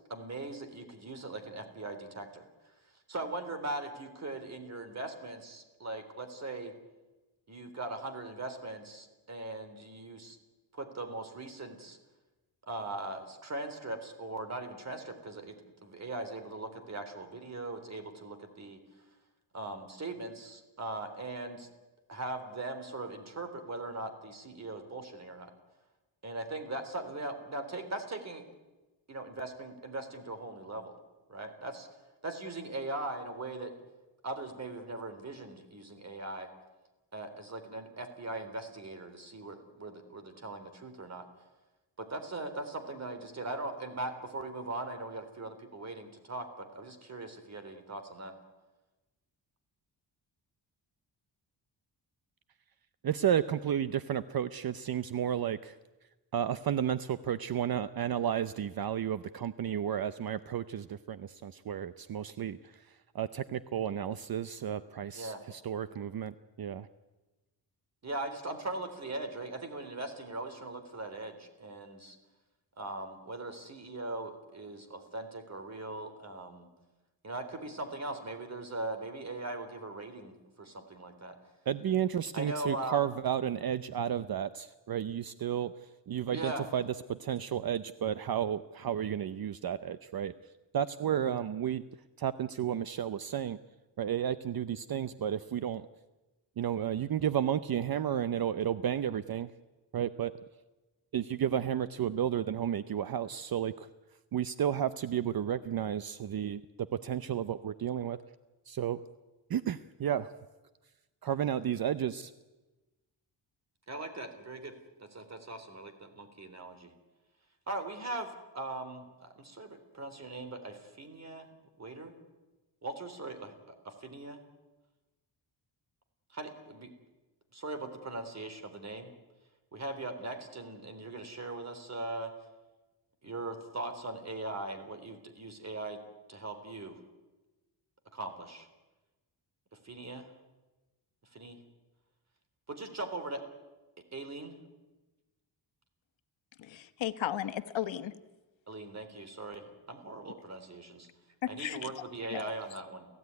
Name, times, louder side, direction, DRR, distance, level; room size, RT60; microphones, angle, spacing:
voice 1, 0.1-2.5 3.1-6.7 7.5-10.4 10.7-12.0 12.7-18.8 19.5-21.7 22.1-25.5 26.2-28.4 29.1-31.0 31.3-31.9 32.2-33.7 34.2-36.5 37.1-41.3 42.0-48.3 65.1-65.4 68.0-72.2 72.8-76.7 77.2-81.4 82.3-83.1 86.3-86.7 113.9-114.8 115.0-116.9 117.7-121.5 121.8-122.1 122.8-124.4 126.3-126.9 127.5-129.1 129.7-132.3 133.2-136.0 136.3-137.0 138.1-138.7 139.7-140.3 141.3-141.6 142.7-143.4 144.1-144.6 148.7-151.1 151.5-153.1, right 2 dB, 35° right, 9 dB, 3.6 m, -40 dB
voice 2, 53.0-55.8 56.3-66.9 81.7-90.3 90.7-91.8 92.2-93.6 94.0-95.9 96.6-99.5 99.9-100.3 101.1-103.9 104.3-108.2 108.7-109.0 109.5-110.3 111.2-112.3, right 9 dB, 50° right, 13 dB, 0.7 m, -32 dB
voice 3, 146.6-148.1 151.4-151.9 152.3-152.5, left 11 dB, 80° left, 10 dB, 1.3 m, -35 dB
29.5 x 16.0 x 9.6 m, 1.1 s
wide cardioid pair, 135°, 45 cm